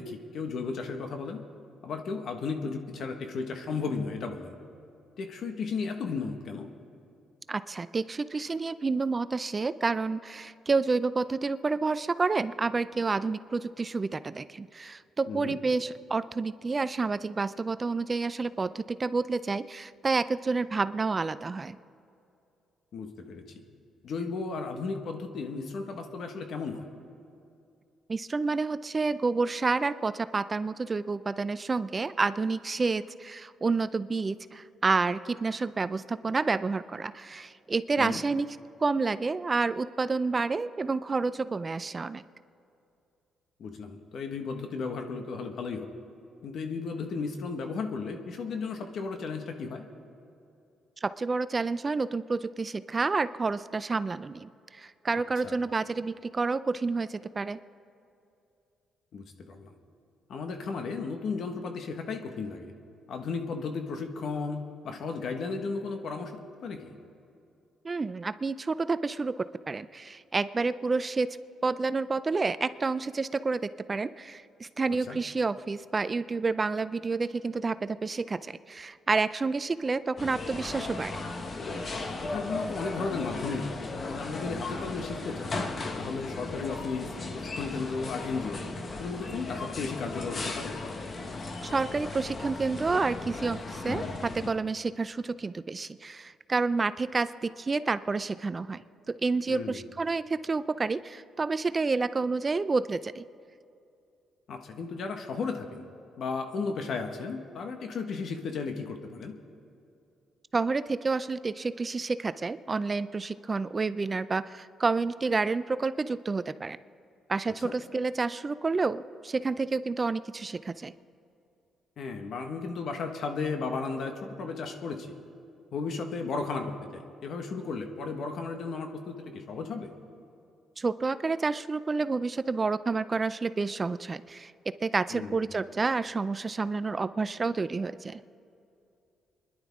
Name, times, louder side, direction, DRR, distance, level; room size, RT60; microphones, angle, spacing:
voice 1, 0.0-1.4 1.8-4.5 5.2-6.7 15.3-15.6 22.9-23.4 24.0-26.8 38.0-38.2 43.6-45.9 46.4-49.8 55.4-55.5 59.1-59.7 60.3-62.7 63.1-64.6 64.8-66.3 66.6-66.9 75.1-75.2 82.2-85.5 86.0-88.6 89.0-90.8 99.5-99.8 104.5-105.9 106.2-109.3 117.6-117.7 122.0-125.1 125.7-129.9 135.1-135.3, left 4 dB, 65° left, 5 dB, 1.5 m, -34 dB
voice 2, 7.5-21.8 28.1-42.2 51.0-57.6 67.8-69.3 69.7-71.3 71.6-81.2 91.6-103.2 110.5-116.8 117.3-120.9 130.8-134.5 134.8-138.2, right 4 dB, 30° right, 14 dB, 0.4 m, -29 dB
sound 1, 80.2-94.5, left 3 dB, 40° left, 1.1 m, -36 dB
28.0 x 11.0 x 3.6 m, 2.6 s
cardioid pair, 90°, 0 cm